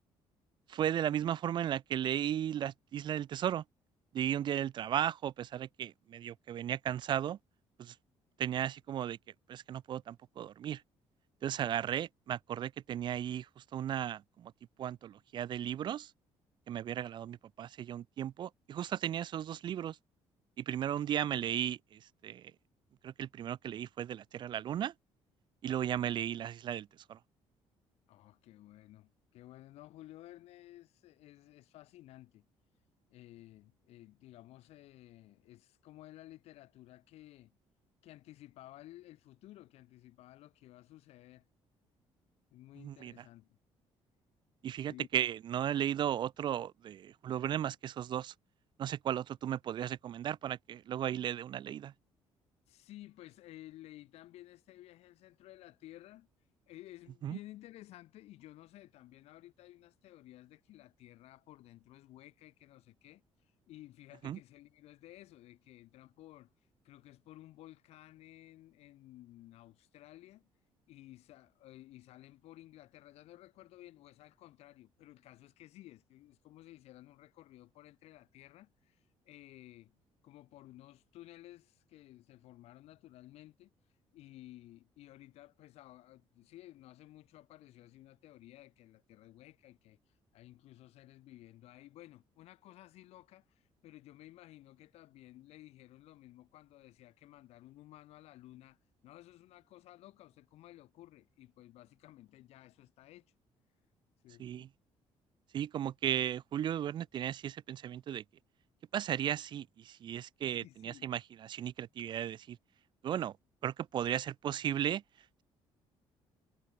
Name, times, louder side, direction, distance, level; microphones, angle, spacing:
voice 1, 0.7-3.6 4.1-7.4 7.8-7.9 8.4-9.2 9.5-10.8 11.4-14.5 14.8-16.1 16.7-20.0 20.6-22.5 23.0-24.9 25.6-27.2 42.8-43.1 44.6-48.3 48.8-51.9 57.2-57.4 64.2-64.4 104.4-104.7 105.5-108.2 108.9-112.6 113.0-113.3 113.6-115.0, right 10 dB, 45° right, 0.8 m, -35 dB
voice 2, 28.1-32.5 33.1-37.6 38.0-41.5 42.5-43.6 44.7-45.1 52.7-56.3 56.7-63.2 63.7-66.5 66.8-70.5 70.9-79.9 80.2-83.7 84.1-90.0 90.3-98.8 99.0-103.3 104.2-104.7 110.5-111.1, left 15 dB, 75° left, 2.3 m, -55 dB
cardioid pair, 165°, 11 cm